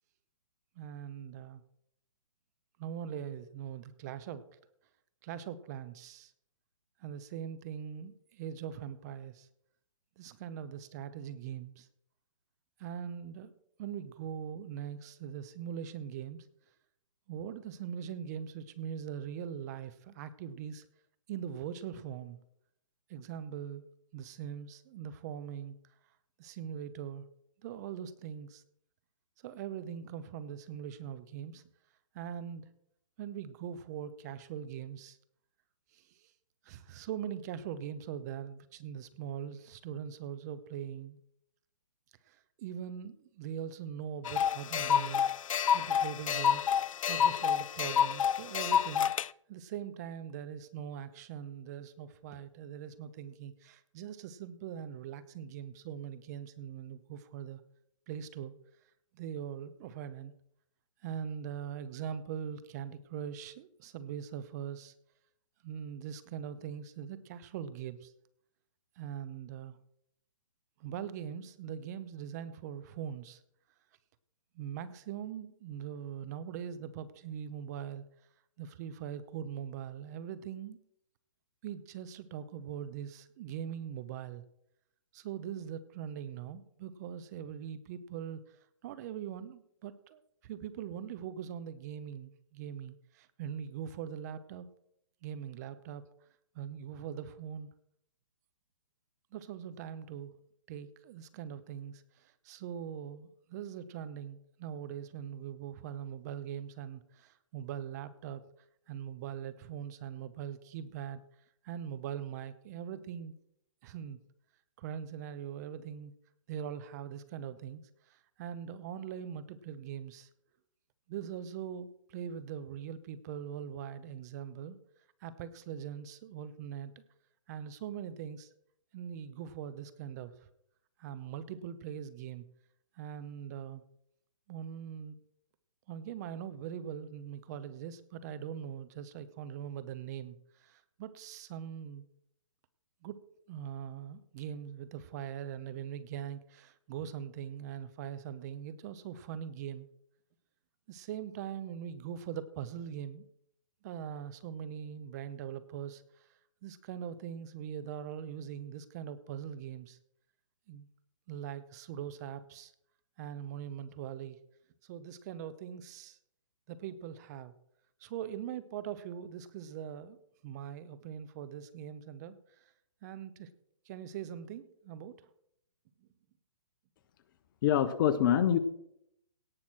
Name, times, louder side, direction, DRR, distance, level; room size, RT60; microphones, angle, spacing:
voice 1, 0.8-1.6 2.8-4.4 5.2-6.3 7.0-9.5 10.2-11.9 12.8-13.5 13.8-16.5 17.3-20.9 21.3-22.4 23.1-23.8 24.1-25.8 26.4-27.3 27.6-28.6 29.4-31.6 32.1-32.7 33.2-35.2 35.9-36.3 36.6-41.2 42.3-45.3 45.7-46.6 47.0-57.6 58.1-58.5 59.1-60.3 61.0-64.9 65.6-68.1 69.0-69.8 70.8-73.4 74.5-78.0 78.6-80.8 81.6-84.4 85.1-94.7 95.2-96.1 96.5-97.7 99.3-100.3 100.7-108.4 108.9-111.2 111.6-113.3 113.8-114.2 114.8-116.1 116.5-120.3 121.1-124.8 125.2-126.9 127.5-128.5 128.9-130.3 131.0-132.4 132.9-133.8 134.5-135.2 135.9-142.0 143.0-143.2 143.5-149.9 150.9-153.2 153.8-160.0 160.7-160.9 161.3-162.7 163.2-164.4 164.8-166.2 166.7-167.5 168.0-170.2 170.4-172.7 173.0-173.5 173.8-175.3, right 9 dB, 30° right, 15 dB, 0.8 m, -41 dB
sound 1, 44.3-49.3, left 8 dB, 75° left, 0.4 m, -29 dB
voice 2, 177.6-178.6, left 10 dB, 40° left, 12 dB, 1.1 m, -25 dB
17.5 x 6.1 x 6.1 m, 0.73 s
hypercardioid pair, 150°, 17 cm